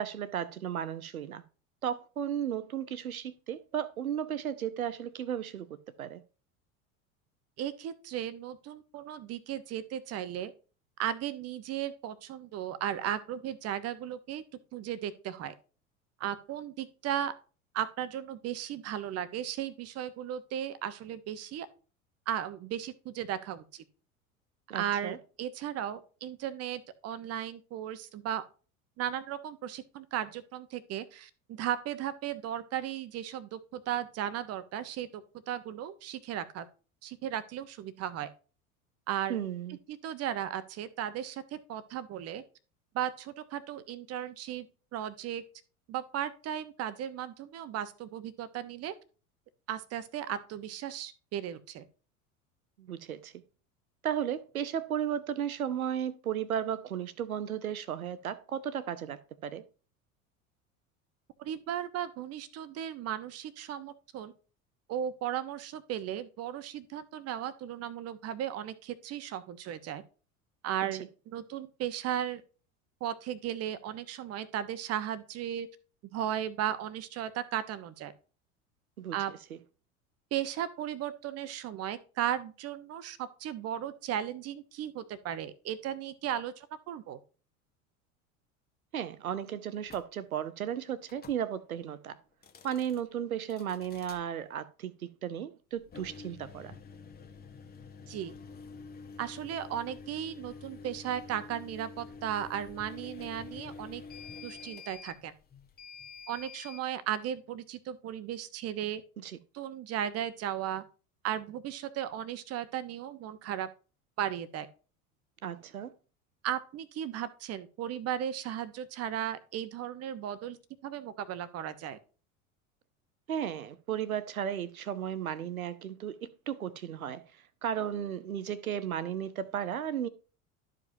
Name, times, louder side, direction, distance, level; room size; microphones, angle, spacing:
voice 1, 0.0-1.4 1.8-5.7 6.0-6.2 24.7-25.2 39.3-39.8 52.8-53.4 54.0-59.6 70.8-70.9 79.0-79.2 79.5-79.6 88.9-92.2 92.6-96.8 109.2-109.4 115.4-115.9 123.3-127.2 127.6-130.1, right 9 dB, 75° right, 0.8 m, -35 dB
voice 2, 7.6-10.5 11.0-14.4 14.7-15.5 16.2-17.3 17.7-21.7 22.3-23.8 24.7-28.4 29.0-36.7 37.0-38.3 39.1-39.4 39.9-42.4 42.9-44.7 44.9-45.4 45.9-48.9 49.7-51.9 61.4-64.3 64.9-70.0 70.6-72.4 73.0-75.7 76.1-78.1 79.1-79.3 80.3-87.2 98.1-98.3 99.2-104.0 104.4-105.3 106.3-109.0 109.5-110.8 111.2-113.7 114.2-114.7 116.4-120.6 120.8-122.0, right 10 dB, 35° right, 1.0 m, -36 dB
sound 1, 89.9-90.1 91.0-91.4 92.3-93.0 93.5-94.2 95.8-106.8, left 5 dB, 20° left, 1.3 m, -48 dB
12.5 x 5.0 x 2.7 m
figure-of-eight pair, 75°, 43 cm